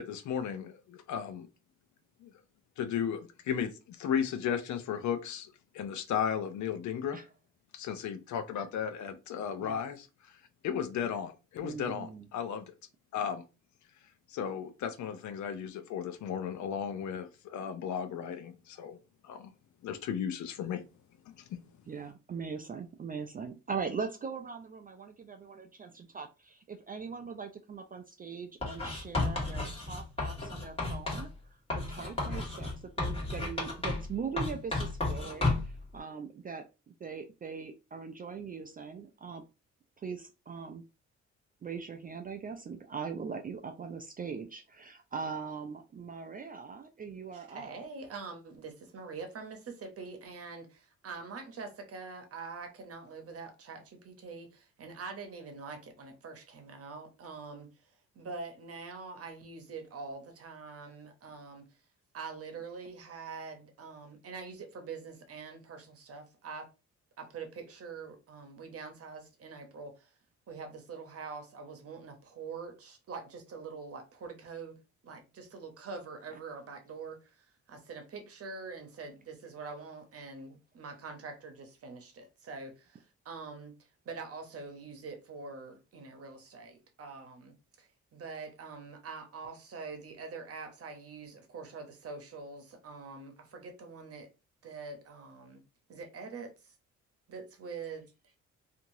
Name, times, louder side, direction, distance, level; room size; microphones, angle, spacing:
voice 1, 0.0-1.5 2.2-2.3 2.8-7.2 7.7-10.4 10.6-12.6 13.1-13.4 14.3-19.0 19.2-19.5 19.8-20.8 21.3-21.6, left 8 dB, 70° left, 0.6 m, -35 dB
voice 2, 11.6-12.3 21.9-31.3 31.7-32.7 33.0-39.4 40.0-40.8 41.6-47.7 76.3-76.4, right 5 dB, 30° right, 0.4 m, -41 dB
Writing, 28.6-31.3 31.7-34.1 34.4-35.8, left 2 dB, 20° left, 1.5 m, -33 dB
voice 3, 47.3-57.7 58.1-61.7 62.1-66.7 67.2-70.1 70.5-83.7 84.0-94.3 94.6-95.6 95.9-96.7 97.3-98.3, right 4 dB, 50° right, 0.9 m, -44 dB
2.8 x 2.6 x 2.6 m
cardioid pair, 90°, 30 cm